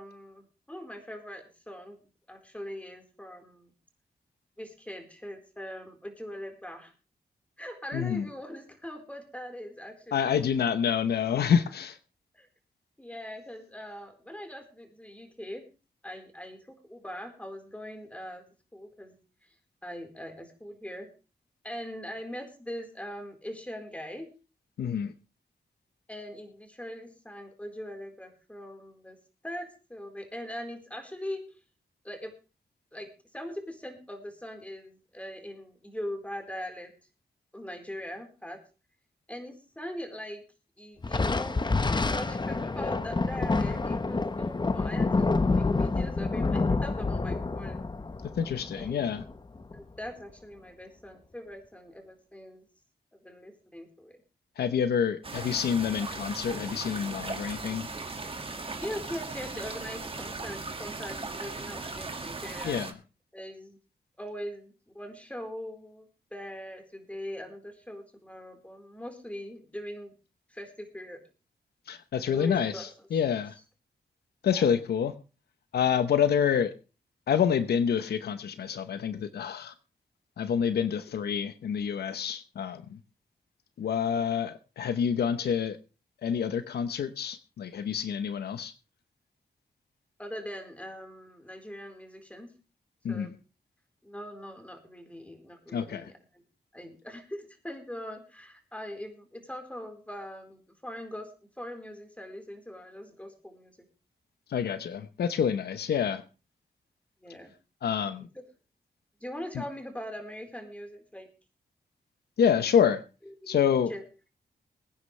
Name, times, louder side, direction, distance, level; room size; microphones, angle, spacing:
voice 1, 0.0-2.0 2.3-3.7 4.6-6.9 7.6-10.2 12.3-12.5 13.0-15.6 16.0-18.4 18.7-19.1 19.8-21.1 21.6-24.3 26.1-29.2 29.4-31.4 32.0-32.3 32.9-36.9 37.5-38.6 39.3-40.4 40.8-47.8 48.7-49.0 49.7-52.6 53.1-54.2 58.8-62.8 63.3-63.8 64.2-70.1 70.5-71.2 72.2-72.9 73.3-73.4 74.5-74.6 90.2-92.5 93.1-93.3 94.0-96.1 96.7-103.7 107.2-107.5 109.2-111.3 113.3-114.0, equal, 10° left, 4.2 m, -41 dB
voice 2, 7.9-8.3 10.1-12.0 24.8-25.1 48.3-49.2 54.6-57.9 62.6-62.9 71.9-73.5 74.4-75.1 75.7-76.7 77.3-79.7 80.4-83.0 83.8-85.8 86.2-88.7 93.0-93.3 95.7-96.1 104.5-106.2 107.8-108.3 112.4-113.0 113.5-113.9, left 7 dB, 90° left, 0.9 m, -27 dB
Thunder, 41.0-49.8, left 3 dB, 30° left, 1.0 m, -28 dB
sound 1, 55.2-62.9, right 3 dB, 35° right, 2.1 m, -38 dB
22.5 x 9.7 x 3.3 m
cardioid pair, 75°, 16 cm